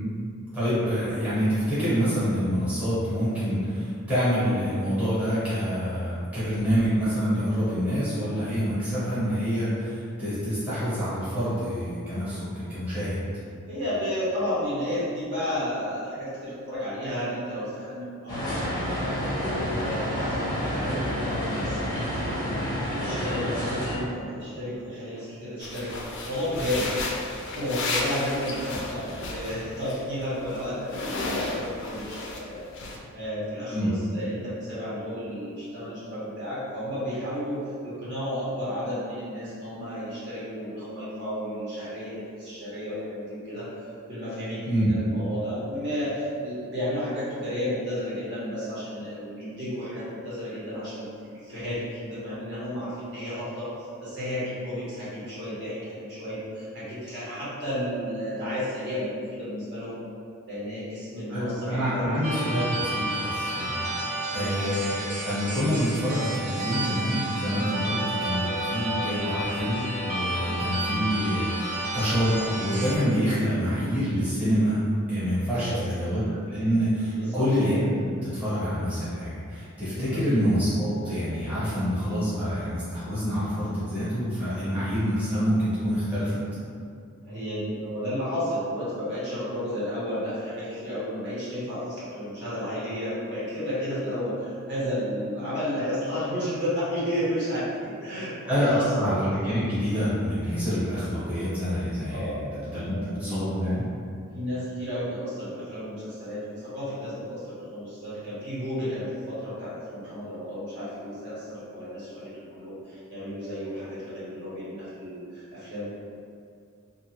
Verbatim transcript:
طيب يعني تفتكر مثلًا المنصات ممكن تعمل الموضوع ده ك كبرنامج مثلًا يقرّب الناس، والّا هي مكسبها إن هي ت تستحوذ على الفرد كنفسه ك كمشاهد؟ هي ب طبعًا ب إن هي تدّيك بقى حاجات كتيرة تتفرّج عليها، إن أنت لو استخدمت المنصة آآ ممكن تس تشترك ممكن تشترك في خلال السنين كده تشترك في عُمر عُمر يعني ممكن آآ ترفيهًا في وقتك الفراغ ما تعملش حاجة آآ في الآخر إمم. خالص أنت سايب على الموبايل بيشتغل الاشتراك بتاعك، فهُم بيحاولوا يقنعوا أكبر عدد من الناس إن هُم يشتركوا وإن هُم يدفعوا الشهرية الفلوس الشهرية والحاجات دي وكده، بالمفاهيم الجديدة إمم. للموضوع ده، بما بيعملوا حاجات تجارية مبتذلة جدًا بس عشان وبينتجوا حاجات مبتذلة جدًا عشان الإفيهات الجديدة، مع إن هُم عارفين إن هي هابطة، بس هي هتجيب comics هتجيب شوية ضحك، هتجيب شوية هتجيب خ حتى الدعاية السريعة بقت مفيدة بالنسبة لهم، لإن اسم طيب المنصة أنا أنا بيتكرر. عندي سؤال بسيط بس يعني آآ لمّا كنا بنتفرّج على التلفزيون زمان زي ما أنت ما قُلت كان بيبقى في وعي وكان في تشارُك، وده كان بيخلق معايير للسينما آآ ما ينفعش تتجاوزها، لإن كل بالضبط. العيلة بتتفرّج على نفس الحاجة. تفتكر المنصات يعني عارفة إن خلاص بقى إحنا استحوذنا على الفرد بذاته، فالمعايير نفسها ممكن تكون اختلفت؟ هي د هو ده اللي حاصل، دلوقتي ما بقِتش الرقابة زي الأول، بقى في حاجات كتيرة أوي ما بقِتش تنفع تصلح للمشاهدة العائلية، وبقت كده، كده في الأول، هذا العمل لا يصلح للمشاهدة العائلية مش عارف ده والله أثّر على أصل الأجيال الجديدة من حيث الأخلاقيات زي زي آه. ده ده اللي أنت بتصوّره يعني؟ في ناس كتيرة أوي بتتأثّر بالأفلام والمسلسلات، في ثقافة ناس بتتأثّر بالأفلام والمسلسلات، كان في هوجة كانت في فترة بتاعة أفلام محمد رمضان مش عارف ليه إزاي أثّر في الناس وخلّتهم كلّهم يعملوا زيّه وحاجات الغريبة اللي هو بيعملها في الأفلام.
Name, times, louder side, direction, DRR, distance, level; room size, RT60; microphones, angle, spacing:
voice 1, 0.5-13.2 33.7-33.9 44.7-44.9 61.3-74.8 75.1-77.9 78.2-86.3 98.5-102.2 102.5-103.8, equal, 5° right, -13 dB, 1.0 m, -27 dB
voice 2, 13.7-22.6 23.0-25.9 26.3-27.0 27.4-43.7 44.1-51.0 51.4-60.0 60.5-62.4 64.3-64.6 70.3-70.6 75.5-75.8 77.1-77.4 79.9-80.2 87.2-98.9 102.1-103.9 104.3-115.9, equal, 55° right, -10 dB, 1.0 m, -32 dB
sound 1, 18.3-24.0, equal, 20° left, 0.7 m, -29 dB
sound 2, 25.6-30.0 30.3-32.5 32.7-33.0, left 2 dB, 55° left, 0.4 m, -33 dB
sound 3, 62.2-73.0, right 1 dB, 30° right, 0.3 m, -31 dB
2.6 x 2.3 x 3.0 m, 2.3 s
head